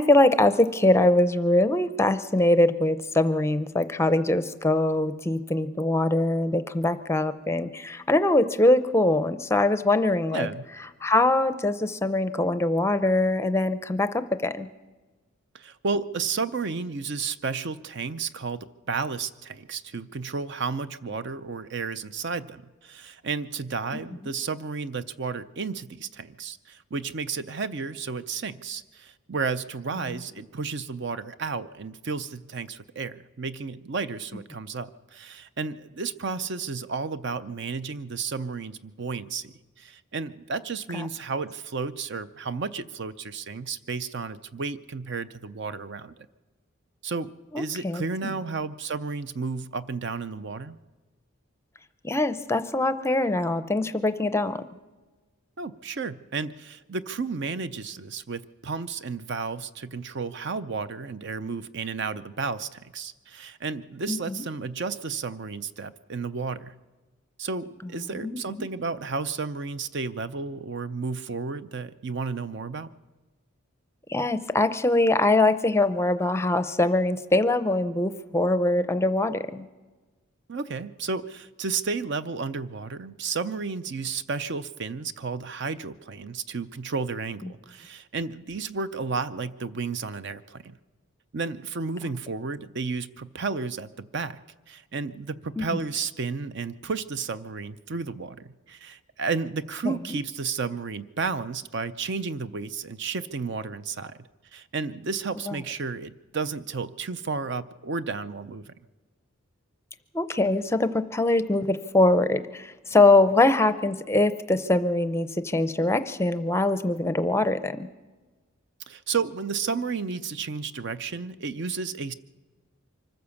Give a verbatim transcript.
I feel like as a kid, I was really fascinated with submarines, like how they just go deep beneath the water and they come back up. And I don't know, it's really cool. And so I was wondering, like, Yeah. how does a submarine go underwater and then come back up again? Well, a submarine uses special tanks called ballast tanks to control how much water or air is inside them. And to dive, the Mhm. submarine lets water into these tanks, which makes it heavier so it sinks. Whereas to rise, it pushes the water out and fills the tanks with air, making it lighter so it Mhm. comes up. And this process is all about managing the submarine's buoyancy. And that just Got means how it floats or how much it floats or sinks based on its weight compared to the water around it. So, is it Okay, I clear see. now how submarines move up and down in the water? Yes, that's a lot clearer now. Thanks for breaking it down. Oh, sure. And the crew manages this with pumps and valves to control how water and air move in and out of the ballast tanks. And this lets Mhm. them adjust the submarine's depth in the water. So, is there Mhm. something about how submarines stay level or move forward that you want to know more about? Yes, actually, I like to hear more about how submarines stay level and move forward underwater. Okay, so to stay level underwater, submarines use special fins called hydroplanes to control their angle. Mhm. And these work a lot like the wings on an airplane. Then, for moving Got it. forward, they use propellers at the back. And the propellers Mhm. spin and push the submarine through the water. And the crew Okay. keeps the submarine balanced by changing the weights and shifting water inside. And this helps make Right. sure it doesn't tilt too far up or down while moving. Okay, so the propellers move it forward. So what happens if the submarine needs to change direction while it's moving underwater then? So, when the submarine needs to change direction, it uses a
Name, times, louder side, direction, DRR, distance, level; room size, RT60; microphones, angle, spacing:
voice 1, 0.0-10.5 11.0-14.7 23.9-24.0 40.9-41.1 47.5-48.3 52.0-54.6 64.1-64.4 68.1-68.6 74.1-79.7 95.6-95.8 99.8-100.2 105.5-105.6 110.1-117.9, left 2 dB, 10° left, 12 dB, 0.5 m, -23 dB
voice 2, 10.3-10.6 15.5-46.1 47.0-47.3 47.6-50.8 55.6-66.7 67.4-72.9 80.5-90.8 91.3-94.4 94.7-104.2 104.5-108.7 118.9-122.1, right 4 dB, 55° right, 13 dB, 0.6 m, -32 dB
24.5 x 14.5 x 7.1 m, 1.3 s
head